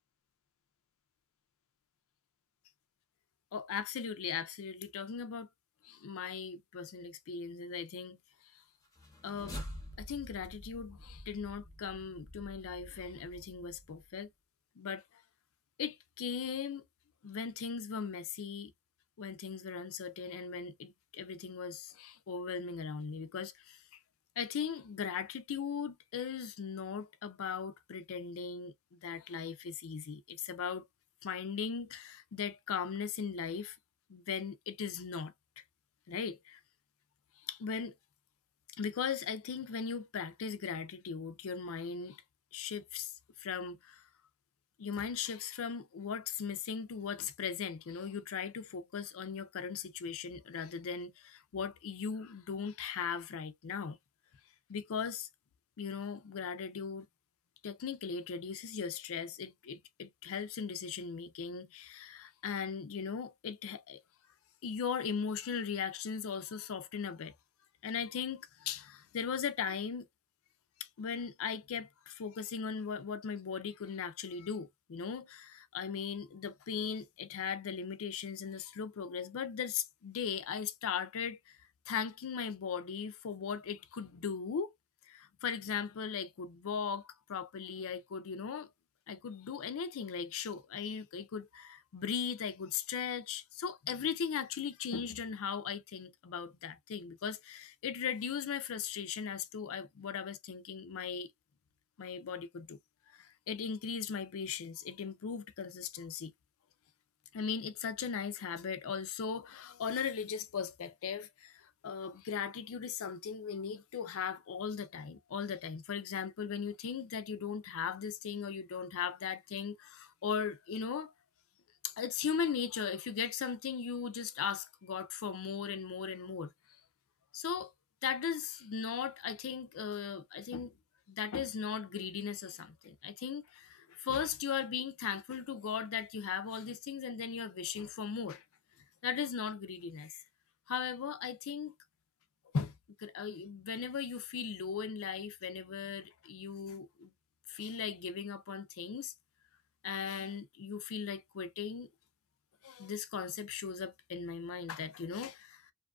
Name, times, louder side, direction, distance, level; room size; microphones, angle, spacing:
voice 1, 3.5-5.5 5.8-8.2 9.2-9.6 10.0-14.3 14.8-15.0 15.8-16.8 17.2-18.7 19.2-23.8 24.4-30.9 31.2-33.8 34.1-35.3 36.1-36.6 37.5-38.0 38.8-42.2 42.5-43.1 43.4-44.0 44.8-54.0 54.7-55.3 55.8-57.1 57.6-64.0 64.6-67.3 67.8-70.1 70.8-81.6 81.9-84.7 85.1-88.7 89.1-101.3 102.0-102.8 103.1-106.3 107.3-121.1 121.8-126.5 127.3-127.7 128.0-130.7 131.1-138.4 139.0-140.2 140.7-141.7 142.5-142.7 143.0-147.1 147.5-149.1 149.8-151.9 152.6-155.6, left 6 dB, 65° left, 0.4 m, -38 dB
sound 1, 8.8-14.2, equal, 15° left, 0.8 m, -48 dB
2.6 x 2.4 x 2.3 m
head